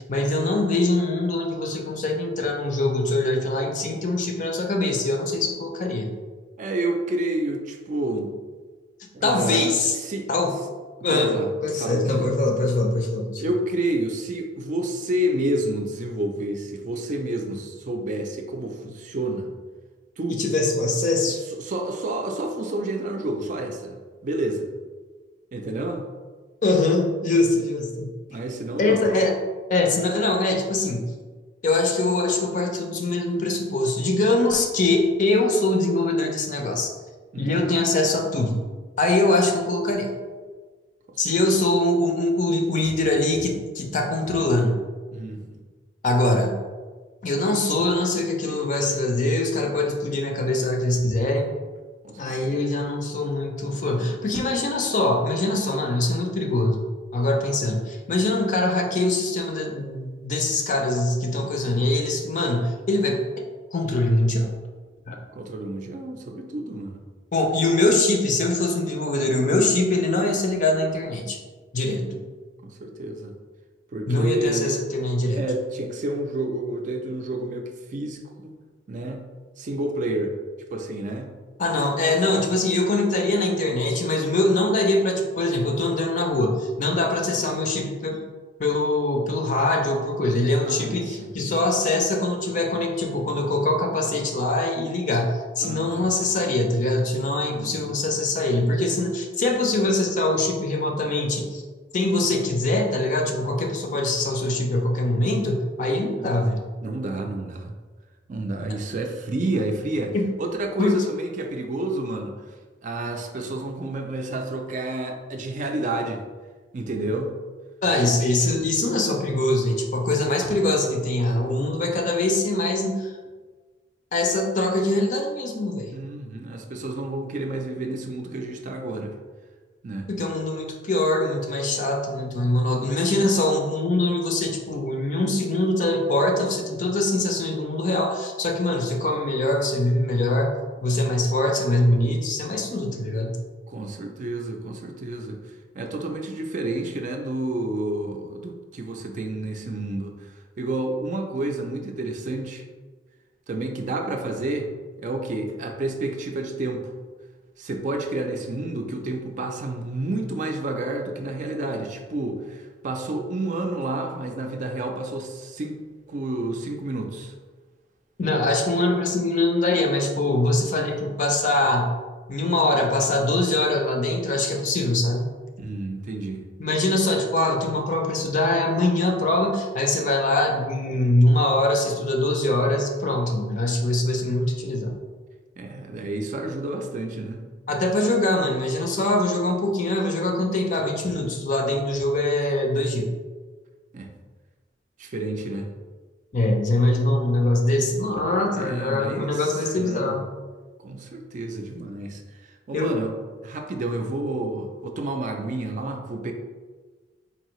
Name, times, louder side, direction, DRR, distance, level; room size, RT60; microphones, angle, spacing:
voice 1, 0.0-6.1 9.2-9.9 10.3-10.5 11.0-11.3 11.6-13.4 20.3-21.4 26.6-28.1 28.8-29.4 29.7-31.1 31.6-36.9 37.4-38.6 39.0-40.1 41.2-44.8 46.0-46.5 47.2-51.5 52.2-56.8 57.1-63.2 63.7-64.5 65.1-65.2 67.3-71.4 71.7-72.0 74.1-75.4 81.6-88.2 88.6-101.6 101.9-106.7 110.1-110.3 110.8-111.0 117.8-123.1 124.1-125.9 130.1-140.5 140.8-143.3 168.2-171.9 172.3-175.3 176.6-185.0 187.7-193.1 196.3-200.2 202.7-202.9, left 2 dB, 45° left, 2 dB, 0.5 m, -23 dB
voice 2, 6.6-8.4 9.1-10.3 11.1-11.5 11.8-12.3 13.4-19.5 20.2-20.6 21.6-24.7 25.5-26.1 28.3-29.0 37.3-37.6 41.1-41.3 45.1-45.6 52.0-52.6 61.4-61.9 65.3-67.0 71.9-72.2 72.6-73.3 73.9-74.8 75.3-78.5 78.9-79.2 79.6-80.3 80.7-81.3 90.6-91.3 95.6-96.0 97.4-98.0 106.2-106.5 106.8-107.7 108.3-112.4 112.8-116.2 116.7-117.3 118.1-118.2 125.9-129.2 129.8-130.1 132.8-132.9 143.7-145.4 145.7-152.6 153.5-154.7 155.0-156.9 157.6-165.8 166.1-167.3 175.6-176.4 185.6-187.4 193.9-194.1 195.0-195.7 198.5-200.2 200.8-203.1 203.4-206.3, right 1 dB, 45° right, 4 dB, 0.4 m, -30 dB
4.2 x 2.7 x 3.0 m, 1.4 s
head